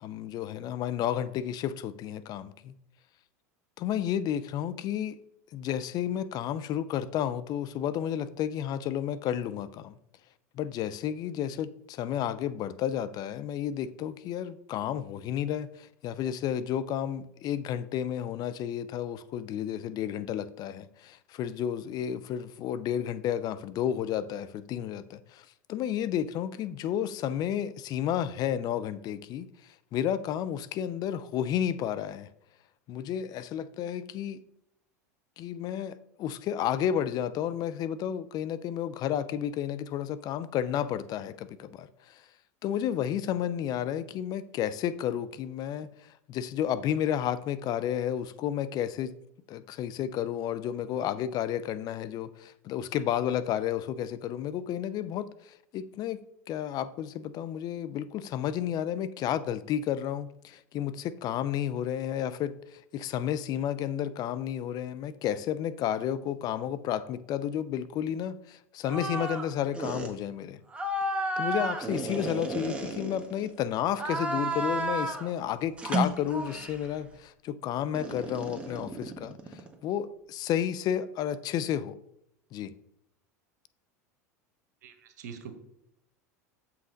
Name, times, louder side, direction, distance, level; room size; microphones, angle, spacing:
voice 1, 0.0-2.7 3.8-5.2 5.5-10.0 10.6-29.5 29.9-32.3 32.9-34.4 35.4-42.2 42.6-45.9 46.3-49.1 49.5-70.6 71.4-82.0 82.5-82.7, left 10 dB, 45° left, 0.5 m, -32 dB
sound 1, 68.8-69.5 69.7-70.1 70.7-73.5 73.9-75.3 75.8-76.9 77.9-79.7, right 2 dB, 10° right, 1.4 m, -32 dB
voice 2, 84.8-85.5, right 7 dB, 80° right, 1.2 m, -44 dB
7.5 x 5.8 x 3.8 m
hypercardioid pair, 90°, 9 cm